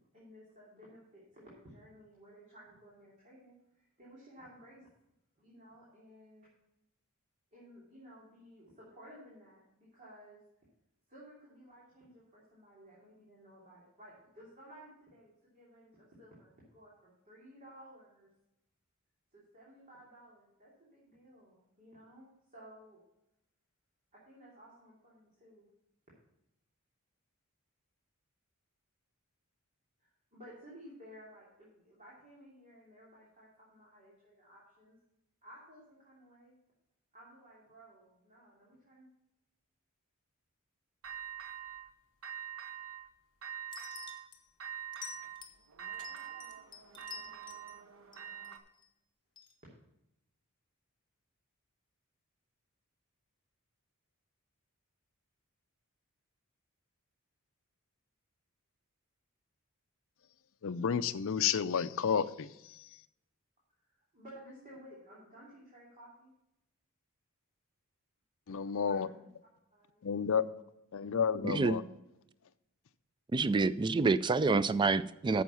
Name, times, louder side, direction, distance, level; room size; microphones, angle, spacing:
voice 1, 0.1-4.8 5.4-6.5 7.5-10.4 11.1-18.3 19.3-23.0 24.1-25.7 30.0-34.9 35.4-36.6 37.1-39.1 63.9-66.3 68.8-69.3 69.7-70.1, equal, 35° right, 3.1 m, -56 dB
sound 1, 41.0-41.9 42.2-43.1 43.4-44.3 44.6-48.6, right 10 dB, 65° right, 0.9 m, -44 dB
sound 2, 43.7-44.4 44.9-45.6 46.0-47.8 48.1-48.9 49.4-49.5, left 7 dB, 20° left, 1.1 m, -49 dB
voice 2, 60.6-62.9 68.5-69.1 70.0-70.5 70.9-71.8, left 7 dB, 65° left, 0.5 m, -31 dB
voice 3, 71.4-71.7 73.3-75.4, right 3 dB, 20° right, 0.3 m, -27 dB
9.4 x 7.1 x 5.6 m
head